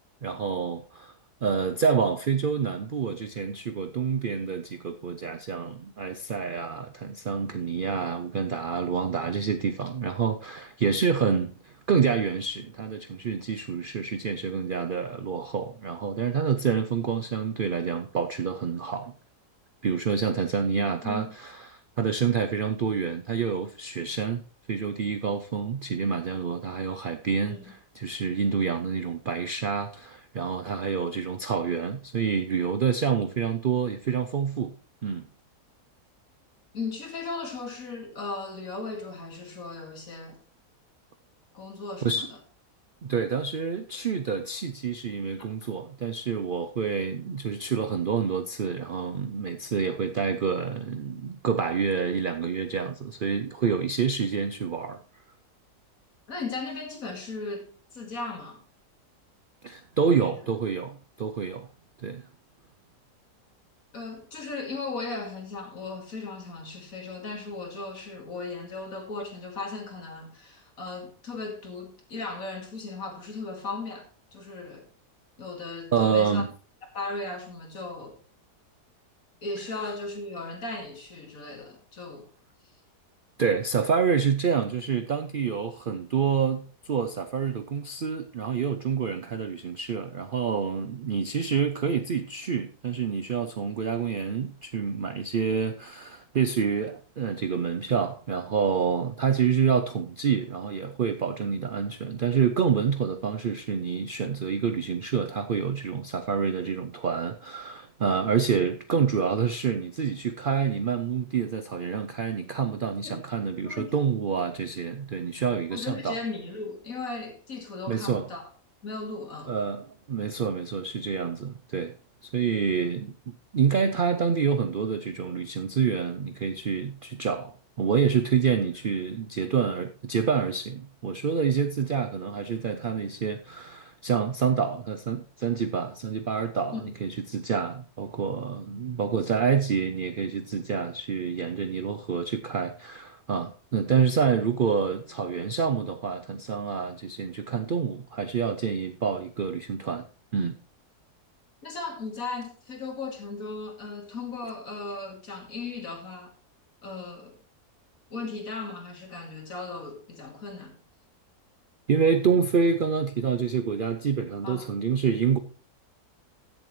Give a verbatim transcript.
然后，呃，再往非洲南部，我之前去过东边的几个国家，像埃塞啊、坦桑、肯尼亚、乌干达、卢旺达这些地方，然后也是很更加原始，它的城市基础设施建设更加的落后，然后但是它的自然风光相对来讲保持得很好。比如说像坦桑尼亚，它嗯它的生态非常多元，它又有雪山，非洲第一高峰乞力马扎罗，它还有海边，嗯就是印度洋的那种白沙，然后它还有这种草原，所以旅游的项目非常多，也非常丰富。嗯。你去非洲的时候是呃旅游为主，还是说有一些工作什么的？对，当时去的契机是因为工作，但是我会就是去了很多很多次，然后每次也会待个个把月一两个月这样子，所以会有一些时间去玩儿。那你在那边基本是自驾吗？都有，都会有，都会有。对。呃，就是因为我也很想，我非常想去非洲，但是我就是我研究的过程就发现，可能呃特别独一两个人出行的话不是特别方便，就是有的特别像嗯，巴瑞啊什么，就也需要就是有人带你去之类的，就对，Safari 是这样，就是当地有很多做 Safari 的公司，然后也有中国人开的旅行社，然后你其实可以自己去，但是你需要从国家公园去买一些类似于呃这个门票，然后它其实是要统计，然后也会保证你的安全，但是更稳妥的方式是你选择一个旅行社，它会有这种 Safari 的这种团。呃，而且更主要的是你自己去开，你漫无目的的在草原上开，你看不到你想看的，比如说动物啊这些，对，你需要有一个我就会直接向导。迷路，因为地图都看不没错，到，没有路啊。呃，没错，没错，是这样子，对，所以应该它当地有很多的这种旅行资源，你可以去去找。我也是推荐你去结伴而结伴而行。我说的一些自驾，可能还是在它那些像桑岛、它三三吉巴、桑吉巴尔岛，你可以去自驾，包括包括在埃及，你也可以去自驾，去沿着尼罗河去开。啊，那但是在如果草原项目的话，坦桑啊这些，你去看动物，还是要建议报一个旅行团。嗯。那像你在非洲过程中，呃，通过呃讲英语的话，呃，问题大吗？还是感觉交流比较困难？因为东非刚刚提到这些国家，基本上都曾啊，经是英国。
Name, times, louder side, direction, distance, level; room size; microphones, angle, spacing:
voice 1, 0.2-1.1 1.4-19.1 19.8-24.4 24.7-34.8 35.0-35.3 42.0-42.3 43.0-55.0 59.6-61.7 62.0-62.2 75.9-76.5 83.4-116.2 117.9-118.3 119.5-122.0 122.2-150.1 150.3-150.6 161.9-165.4, right 6 dB, 65° right, 0.5 m, -27 dB
voice 2, 36.7-40.4 41.5-42.2 56.3-58.6 60.1-60.4 63.9-74.9 75.4-76.4 76.9-78.2 79.4-82.3 113.0-113.1 113.6-113.9 115.7-118.5 118.8-119.5 136.7-136.9 139.1-139.2 151.6-156.3 156.8-157.4 158.1-160.7 164.4-164.7, left 3 dB, 60° left, 2.7 m, -37 dB
16.0 x 7.2 x 3.1 m
omnidirectional pair, 1.7 m